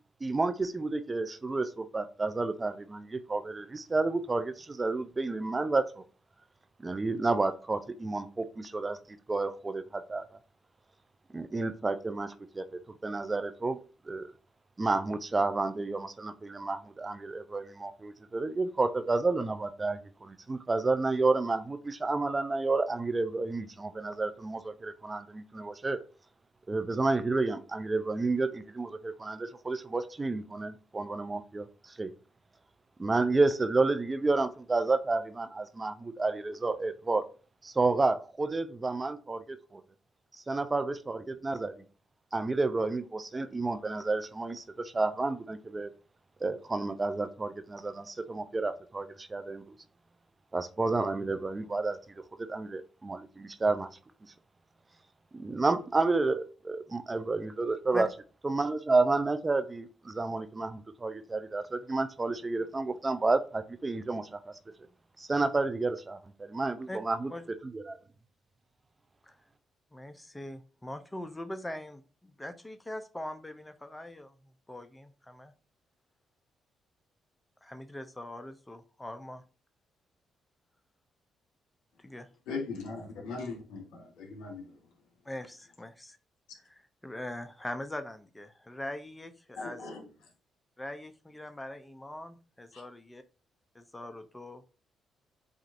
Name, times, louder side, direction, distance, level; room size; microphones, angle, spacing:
voice 1, 0.2-6.0 6.8-10.3 11.3-13.8 14.1-14.3 14.8-26.0 26.7-32.1 33.0-37.2 37.6-39.8 40.5-41.9 42.3-45.9 46.4-49.8 50.5-52.2 52.5-53.9 55.3-58.1 58.4-64.4 65.2-67.3 67.6-68.0, right 3 dB, 30° right, 0.5 m, -30 dB
voice 2, 69.9-74.3 74.7-75.5 77.6-79.4 82.0-82.3 85.2-86.2 86.5-89.8 90.8-93.2 93.7-94.6, left 1 dB, 15° left, 0.7 m, -42 dB
voice 3, 82.5-84.7 89.6-90.0 92.7-92.8, left 4 dB, 75° left, 1.3 m, -39 dB
7.4 x 2.6 x 2.5 m
hypercardioid pair, 50°, 0 cm